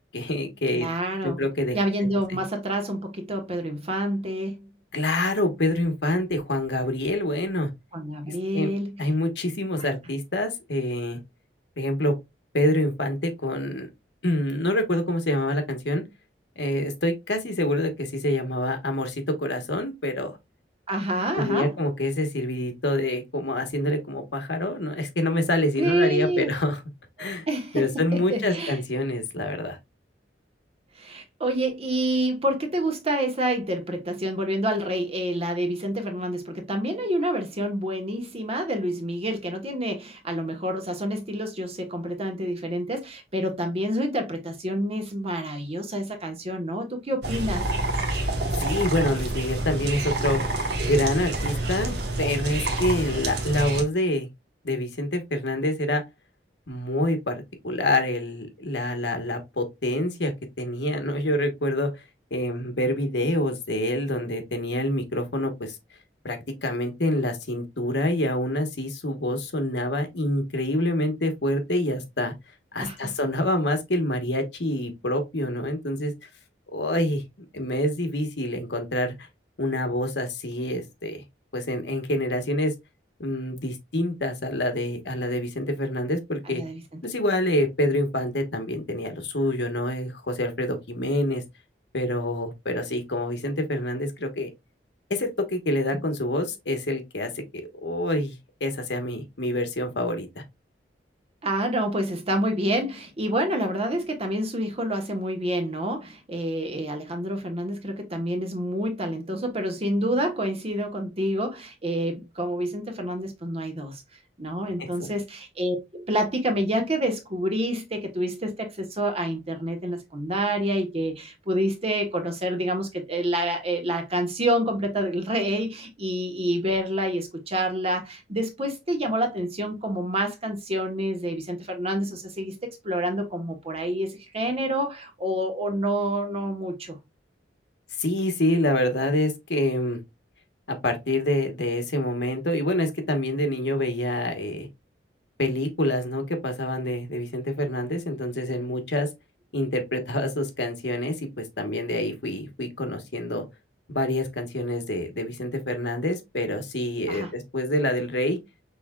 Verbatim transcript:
que que yo Claro, creo que de ya repente viendo se más atrás un poquito Pedro Infante. Claro, Pedro Infante, Juan Gabriel, bueno, Juan es que Gabriel. hay muchísimos artistas, eh, por ejemplo, Pedro Infante con, mm, no recuerdo cómo se llamaba la canción, eh, estoy casi seguro de que sí se llamaba Amorcito Corazón, pero Ajá, tenía ajá. como que ese silbidito de como haciéndole como pájaro, no, es que no me sale, si no lo haría, pero Sí. pero son muchas canciones, la verdad. Oye, ¿y por qué te gusta esa interpretación? Volviendo al Rey, eh, la de Vicente Fernández, porque también hay una versión buenísima de Luis Miguel, que no tiene, a lo mejor, o sea, son estilos, yo sé, completamente diferentes, pero también su interpretación es maravillosa, esa canción, ¿no? ¿Tú qué opinas? Sí, bueno, Luis Miguel también es otro gran artista, pero es que la la voz de de Vicente Fernández era muy particular, el la la la potencia que tenía, ¿no? Yo recuerdo, em, ver videos de él donde tenía el micrófono, pues, prácticamente en la cintura y aún así su voz sonaba increíblemente fuerte y hasta hasta sonaba más que el mariachi propio, ¿no? Entonces, ¡ay!, me es difícil encontrar una voz así, este, pues, en en generaciones, mm, distintas a la de a la de Vicente Fernández, A la porque, de pues, Vicente. igual, eh, Pedro Infante también tenía lo suyo, ¿no? Eh, José Alfredo Jiménez, pero pero sí, como Vicente Fernández, creo que ese toque que le da con su voz es el que hace que, ¡uy!, esa sea mi mi versión favorita. Ah, no, pues está muy bien. Y bueno, la verdad es que también su hijo lo hace muy bien, ¿no? Eh eh, Alejandro Fernández creo que también es muy talentoso, pero sin duda coincido contigo, eh, como Vicente Fernández, pues no hay dos, ¿no? Eso. Entonces, eh, platícame, ya que descubriste que tuviste este acceso a Internet en la secundaria y que pudiste conocer, digamos que, eh, la eh, la canción completa del Rey y y verla y escucharla, ¿después te llamó la atención como más canciones de Vicente Fernández? O sea, ¿seguiste explorando como por ahí ese género o o no no mucho? Sí, sí, la verdad es que, mm, a partir de de ese momento y bueno, es que también de niño veía, eh, películas, ¿no?, que pasaban de de Vicente Fernández, entonces, en muchas interpretaba sus canciones y, pues, también de ahí fui fui conociendo varias canciones de de Vicente Fernández, pero sí, eh, Ajá. después de la del Rey,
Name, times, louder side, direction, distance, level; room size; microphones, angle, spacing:
voice 1, 0.1-0.9 1.2-1.8 2.3-2.4 4.9-7.7 8.5-8.7 9.0-11.2 11.8-12.1 12.5-13.9 14.2-16.0 16.6-20.4 21.4-26.8 27.2-27.4 27.7-29.8 48.6-50.4 50.8-54.3 54.6-56.0 56.7-60.3 60.6-61.9 62.3-65.8 66.2-72.3 72.7-76.1 76.7-77.2 77.5-79.3 79.6-81.2 81.5-82.7 83.2-86.6 87.0-91.4 91.9-94.5 95.1-97.4 97.7-98.3 98.6-100.4 115.0-115.1 138.0-140.0 140.7-144.7 145.4-149.1 149.5-153.4 153.9-158.4, left 1 dB, 75° left, 1.3 m, -26 dB
voice 2, 0.7-1.4 1.7-4.7 7.9-9.0 9.8-9.9 20.9-21.7 25.8-26.5 27.2-28.8 31.0-47.7 72.8-73.1 86.4-87.0 95.9-96.0 101.4-114.0 114.4-136.9 157.1-157.3, equal, 35° right, 1.2 m, -28 dB
More Raccoon Noises, 47.2-53.8, right 2 dB, 65° right, 1.2 m, -28 dB
5.8 x 3.7 x 2.3 m
head